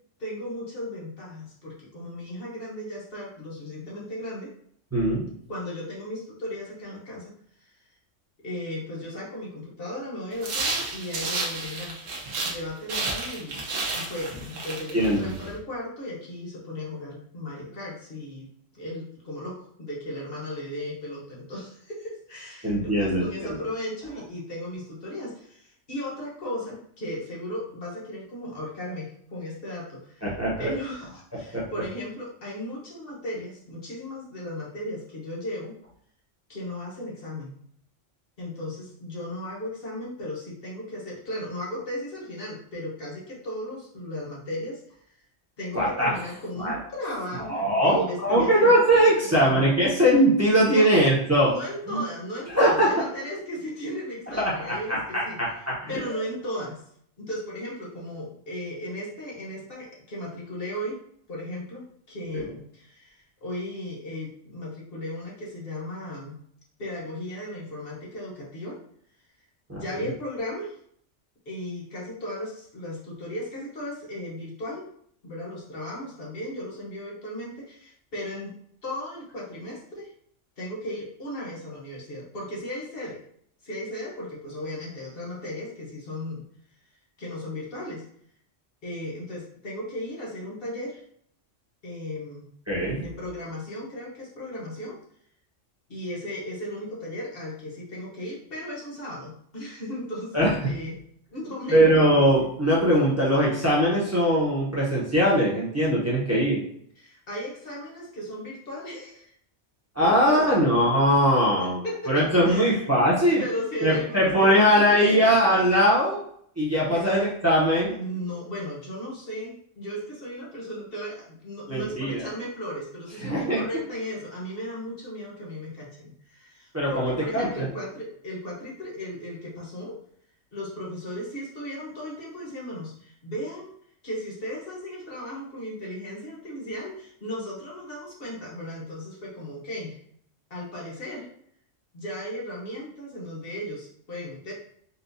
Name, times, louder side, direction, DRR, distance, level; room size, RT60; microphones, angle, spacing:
voice 1, 0.2-4.5 5.5-7.3 7.6-7.9 8.4-12.0 12.4-35.7 36.5-37.6 38.4-45.0 45.6-48.8 49.1-49.7 50.6-50.9 51.4-56.8 57.2-61.0 61.3-66.4 66.8-68.8 69.8-70.8 71.4-74.9 75.2-78.5 78.8-80.1 80.6-83.2 83.6-86.4 87.2-88.1 88.8-91.0 91.8-92.5 93.0-95.0 95.9-101.0 101.3-101.9 107.0-109.3 110.0-110.6 111.6-112.8 113.4-115.4 116.9-117.1 118.0-130.0 130.5-133.7 134.0-140.0 140.5-141.3 141.9-144.5, left 1 dB, 50° left, -4 dB, 1.2 m, -36 dB
voice 2, 4.9-5.2 14.9-15.3 22.6-23.5 30.2-30.7 31.5-31.6 45.7-46.1 46.6-46.8 47.4-51.5 51.9-52.0 52.6-52.9 54.4-56.0 69.7-69.8 92.7-93.0 100.3-100.5 101.7-106.6 110.0-113.4 113.8-116.2 116.6-117.9 121.7-122.2 123.2-123.6 126.7-127.7, equal, 15° right, -6 dB, 0.8 m, -21 dB
Walking through leaves, 10.4-12.6 12.9-15.5, right 3 dB, 85° right, 1.1 m, -31 dB
4.2 x 2.3 x 2.6 m, 0.66 s
omnidirectional pair, 1.3 m